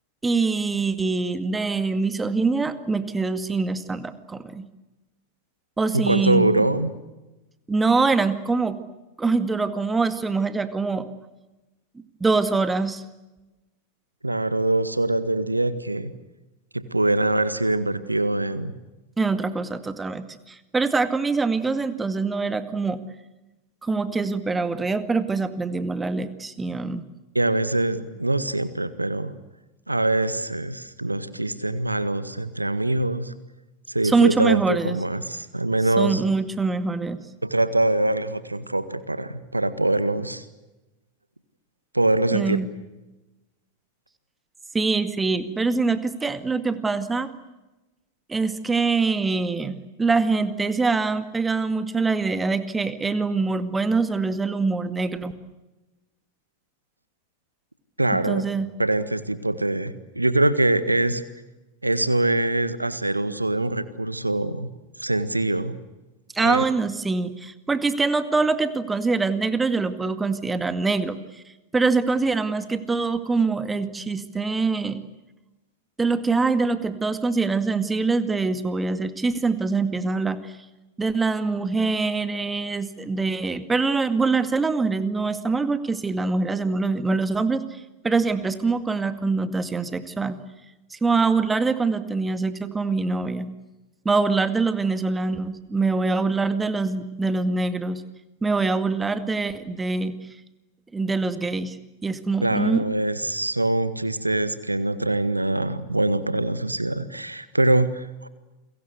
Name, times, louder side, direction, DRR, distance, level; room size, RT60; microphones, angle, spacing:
voice 1, 0.2-4.6 5.8-6.5 7.7-8.8 9.2-11.1 12.2-13.0 19.2-23.0 23.8-27.0 34.0-35.0 36.0-37.2 42.3-42.7 44.7-47.3 48.3-55.3 58.3-58.7 66.3-71.2 71.7-75.0 76.0-80.4 81.0-87.6 88.0-90.4 90.9-93.5 94.1-98.0 98.4-100.1 100.9-101.8 102.0-102.8, right 4 dB, 10° right, 11 dB, 2.1 m, -24 dB
voice 2, 5.9-6.9 14.2-16.1 16.7-18.7 27.3-29.3 29.9-33.3 33.9-36.2 37.4-40.4 41.9-42.6 58.0-58.4 58.8-61.2 61.8-64.7 65.0-65.7 66.4-66.6 102.4-108.3, right 2 dB, 85° right, 14 dB, 1.7 m, -23 dB
29.5 x 23.0 x 8.2 m, 1.1 s
figure-of-eight pair, 90°, 0 cm